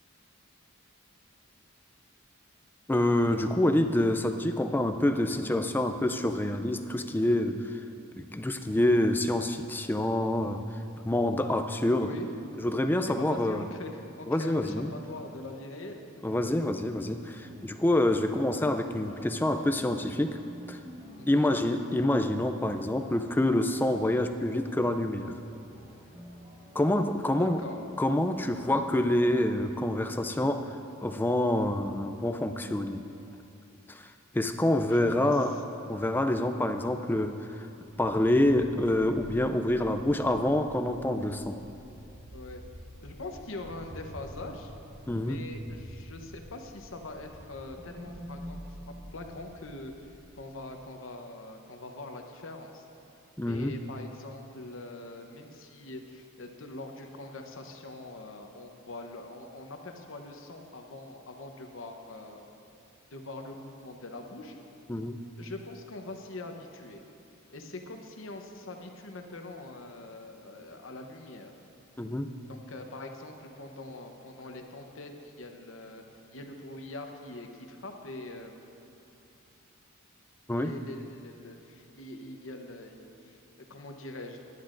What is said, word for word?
Euh, du coup, Walid, ça te dit qu'on parle un peu de situation un peu surréaliste, tout ce qui est, tout ce qui est science-fiction, euh, monde absurde. Je voudrais bien Ouais, ça savoir. me dit euh, en fait. Ok, Vas-y, ok, vas-y. à moi de la dire. Vas-y, vas-y, vas-y. Du coup, euh, je vais commencer avec une question un peu scientifique. Imagine, imaginons par exemple que le son voyage plus vite que la lumière. Comment, D'accord. comment, comment tu vois que les euh, conversations vont, euh, vont fonctionner? Est-ce qu'on verra, on verra les gens, par exemple, parler euh, ou bien ouvrir la bouche avant qu'on entende le son? Ouais. Je pense qu'il y aura un déphasage, Mhm. mais je ne sais pas si ça va être euh, tellement flagrant, flagrant que qu'on va, qu'on va, qu'on va voir la différence. Et par Mhm. exemple, euh, même si euh, de- lors d'une conversation, euh, on voit le- on, on aperçoit le son avant, avant de voir, euh, de voir le mouvement de la bouche, Mhm. je pense qu'on va s'y habituer. Et c'est comme si on s'habitue maintenant euh, à la lumière. Mhm. Donc, euh, par exemple, pendant, pendant les tempêtes, il y a le, il y a le brouillard qui, est- qui frappe et, euh, Oui. les, les- les- le- il il y a le, comment dirais-je?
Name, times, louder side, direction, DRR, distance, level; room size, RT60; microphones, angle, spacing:
voice 1, 2.9-7.8 8.2-10.6 11.0-12.1 12.6-13.7 14.3-14.9 16.2-20.4 20.7-20.8 21.3-25.3 26.7-27.6 28.0-30.8 31.0-33.0 33.9-34.1 34.3-35.6 35.9-37.7 38.0-41.6 45.1-45.4 53.4-53.7 64.9-65.2 72.0-72.3 80.5-80.7, left 1 dB, 10° left, 8 dB, 0.3 m, -27 dB
voice 2, 13.1-16.3 21.2-21.5 27.4-27.8 34.9-35.6 39.9-40.0 42.3-42.6 43.0-44.7 45.2-52.8 53.5-62.4 63.1-64.5 65.4-67.0 67.5-71.5 72.5-76.0 76.3-78.6 80.6-83.4 83.7-84.4, left 2 dB, 65° left, 4 dB, 0.9 m, -43 dB
sound 1, 17.4-30.0, equal, 30° right, 1.0 m, -51 dB
cave amb, 37.9-50.3, equal, 50° right, 1.9 m, -47 dB
17.0 x 11.0 x 2.6 m, 2.9 s
head